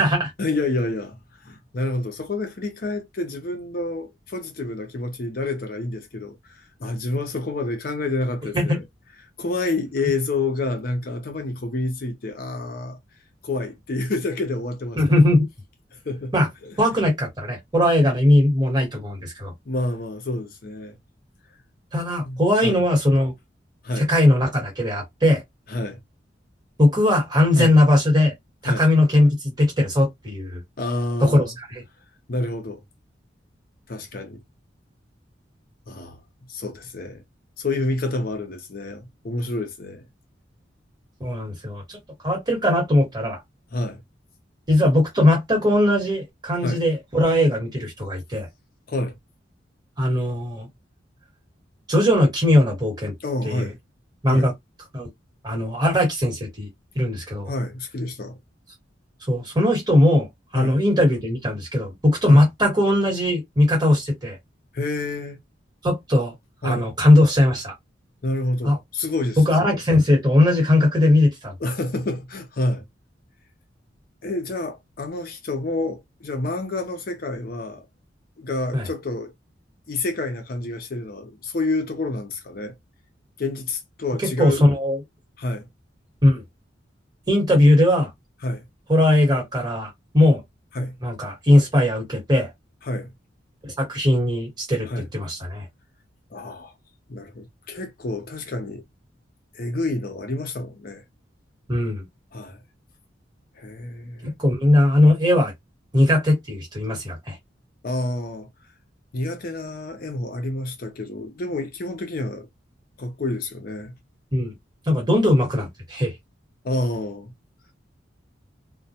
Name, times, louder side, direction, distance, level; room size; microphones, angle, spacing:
voice 1, 0.4-8.8 9.4-13.0 13.4-15.0 16.1-16.3 16.6-16.8 19.7-21.0 22.2-22.8 23.8-24.1 25.7-26.0 27.6-27.7 28.6-28.9 30.8-31.5 32.3-32.8 33.9-34.4 35.9-36.2 36.5-37.2 37.6-40.1 43.7-44.0 46.6-46.8 48.9-49.2 53.2-53.8 54.3-54.5 57.5-58.4 60.5-60.8 62.3-62.4 64.7-65.4 66.6-66.9 68.2-69.8 71.6-72.8 74.2-77.8 78.4-79.3 79.9-82.8 83.4-84.6 85.4-85.7 88.4-88.6 90.7-91.0 92.8-93.1 94.8-95.1 96.3-96.7 97.1-98.8 99.5-101.0 102.3-102.6 103.6-104.3 107.8-108.5 109.1-112.5 113.0-113.9 116.6-117.3, left 2 dB, 50° left, 0.6 m, -28 dB
voice 2, 15.0-15.5 16.3-16.5 16.8-19.5 21.9-23.3 24.0-25.4 26.8-28.3 28.6-30.6 31.2-31.4 31.7-31.8 41.2-42.0 42.2-43.4 44.7-48.5 50.0-50.7 51.9-53.1 53.4-53.7 54.2-54.5 54.9-55.1 55.4-56.7 56.9-57.5 59.3-60.3 60.5-64.4 65.8-66.3 66.6-67.7 68.6-68.8 69.4-71.5 78.7-78.8 84.2-85.0 86.2-86.4 87.3-88.1 88.9-89.9 90.1-90.4 91.0-92.5 93.6-95.7 101.7-102.0 104.2-105.5 105.9-107.3 114.3-114.5 114.9-116.1, left 1 dB, 20° right, 1.2 m, -19 dB
2.1 x 2.1 x 2.7 m
head